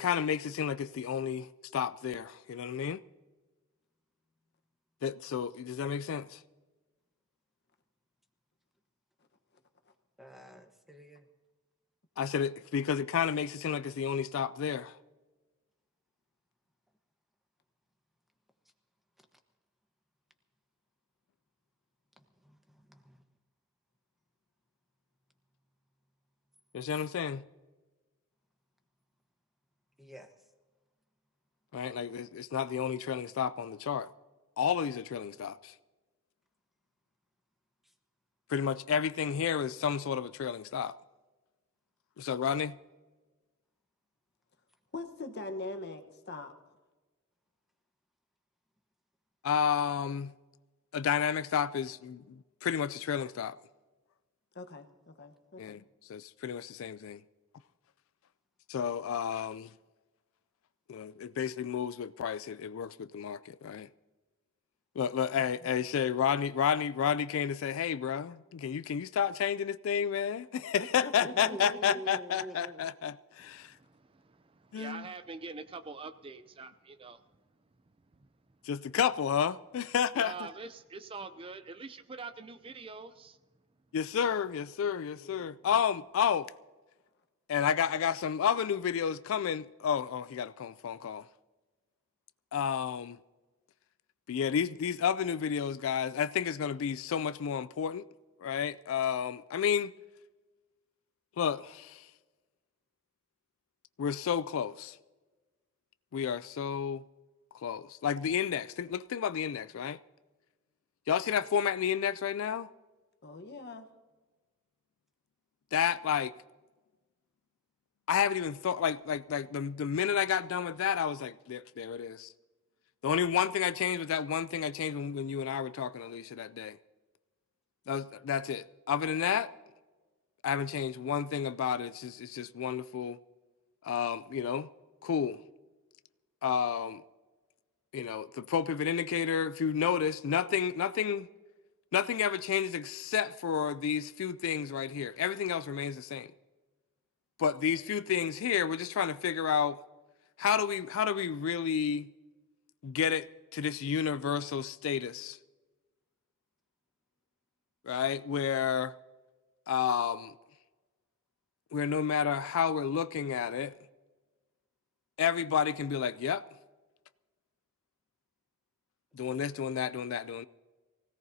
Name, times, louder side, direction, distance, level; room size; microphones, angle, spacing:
voice 1, 0.0-3.0 5.0-6.4 12.2-15.0 26.7-27.4 31.7-34.1 34.6-35.7 38.5-40.9 42.2-42.8 49.4-50.3 50.9-53.6 55.6-55.8 56.1-57.2 58.7-59.7 60.9-63.9 65.0-73.7 74.7-75.1 78.6-80.3 83.9-86.5 87.5-91.3 92.5-93.2 94.3-98.0 98.4-99.9 101.4-102.1 104.0-105.0 106.1-107.0 107.5-110.0 111.1-112.7 115.7-116.3 118.1-122.3 123.0-126.8 127.9-129.5 130.4-133.2 133.8-134.7 135.0-135.4 136.4-137.0 137.9-141.3 141.9-146.3 147.4-149.8 150.4-152.1 152.8-155.4 157.8-159.0 159.7-160.3 161.7-163.7 165.2-166.4 169.1-170.4, left 8 dB, 70° left, 0.3 m, -31 dB
voice 2, 10.2-11.3 22.2-23.2 30.0-30.3 71.3-72.8, right 1 dB, ahead, 1.1 m, -46 dB
voice 3, 44.9-46.5 54.5-55.8 71.0-72.0 85.2-85.6 113.2-113.9, left 2 dB, 50° left, 1.1 m, -43 dB
voice 4, 73.4-77.2 78.1-78.3 80.2-83.4, right 4 dB, 25° right, 0.5 m, -45 dB
24.0 x 17.0 x 2.8 m
head